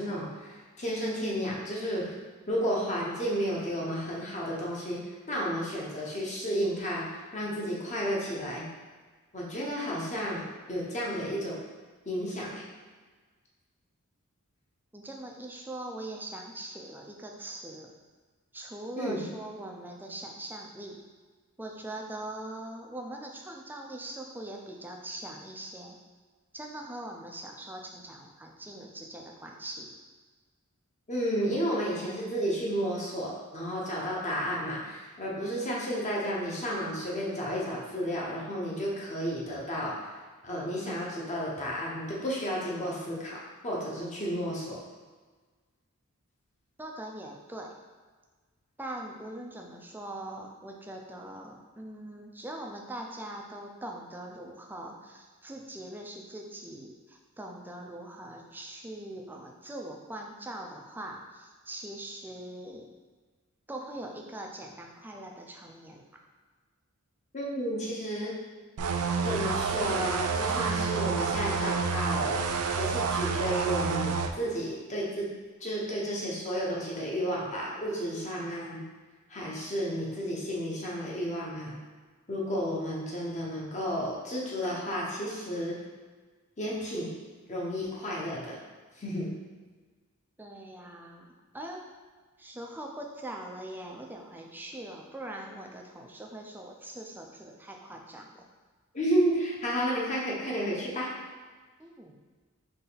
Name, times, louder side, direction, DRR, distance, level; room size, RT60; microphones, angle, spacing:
voice 1, 0.0-2.2 2.5-5.0 5.3-8.7 9.3-11.6 12.0-12.7 19.0-19.3 31.1-40.1 40.4-44.8 67.3-68.4 69.2-72.4 72.8-75.3 75.6-78.8 79.3-81.8 82.3-85.8 86.6-87.1 87.5-88.6 89.0-89.3 98.9-101.1, equal, 35° left, -4 dB, 1.0 m, -32 dB
voice 2, 14.9-17.9 18.5-21.0 21.6-26.0 26.5-30.0 46.8-47.7 48.8-62.9 63.7-66.0 90.4-91.9 92.4-98.4 101.8-102.2, right 1 dB, 10° right, 0 dB, 0.5 m, -42 dB
sound 1, 68.8-74.3, right 5 dB, 85° right, 0.4 m, -29 dB
4.0 x 3.3 x 4.0 m, 1.4 s
head